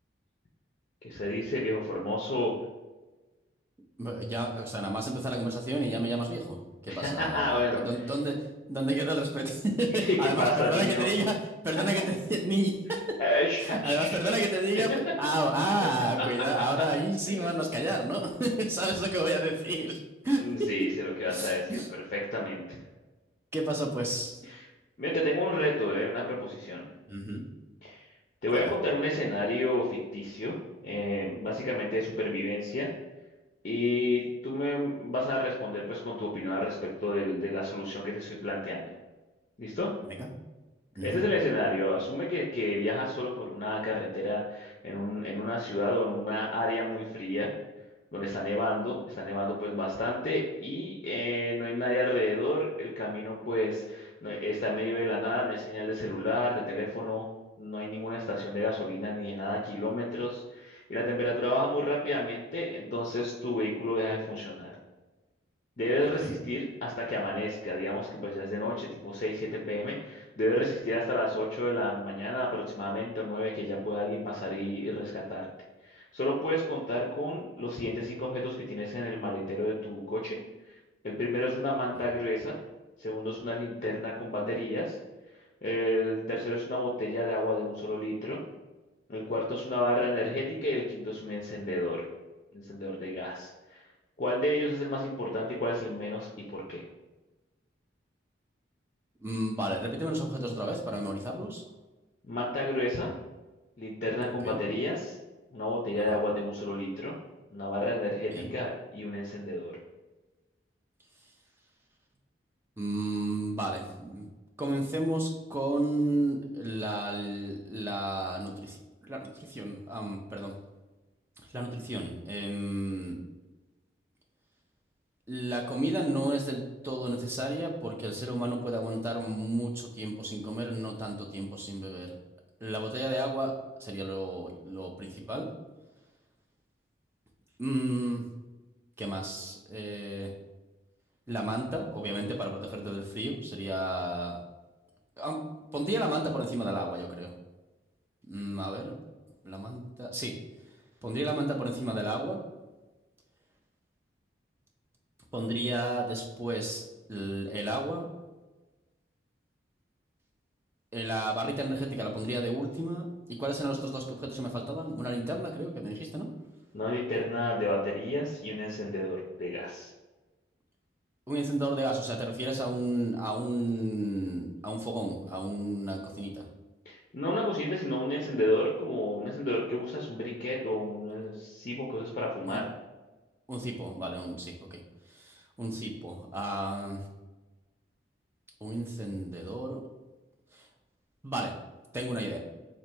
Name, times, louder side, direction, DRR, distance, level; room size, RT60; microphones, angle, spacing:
voice 1, 1.0-2.5 6.9-8.1 9.9-11.1 13.2-14.4 17.3-17.5 20.4-21.8 22.1-22.6 24.5-24.6 25.0-26.8 27.8-28.1 28.4-30.6 30.8-32.9 33.6-38.9 39.6-39.9 41.0-47.5 48.1-57.3 57.6-64.7 65.8-75.5 75.8-80.4 80.7-80.8 81.0-82.6 83.0-85.0 85.6-88.4 89.1-92.0 92.5-93.8 94.2-96.8 102.3-103.1 103.8-105.2 105.5-107.2 107.5-109.8 166.7-169.9 176.9-182.6, left 1 dB, 45° left, -2 dB, 0.5 m, -31 dB
voice 2, 4.0-6.6 6.8-8.3 8.7-11.3 11.6-13.0 13.6-20.7 21.3-21.9 23.5-24.4 27.1-27.4 28.6-28.7 40.0-40.3 41.0-41.2 66.2-66.4 99.2-101.6 104.4-104.6 106.1-106.2 108.3-108.5 112.8-114.3 114.6-118.8 119.0-120.5 121.5-123.2 125.3-132.1 132.6-133.5 133.8-135.5 137.6-138.3 139.0-140.3 141.3-144.4 145.2-145.4 145.7-147.3 148.3-148.9 149.4-150.3 151.0-152.4 155.3-156.8 157.1-158.1 160.9-166.3 171.3-176.4 183.5-184.8 185.1-187.0 188.6-189.8 190.5-190.7 191.2-191.5 191.9-192.4, right 1 dB, 15° right, 0 dB, 0.5 m, -32 dB
3.2 x 2.6 x 4.4 m, 1.1 s
head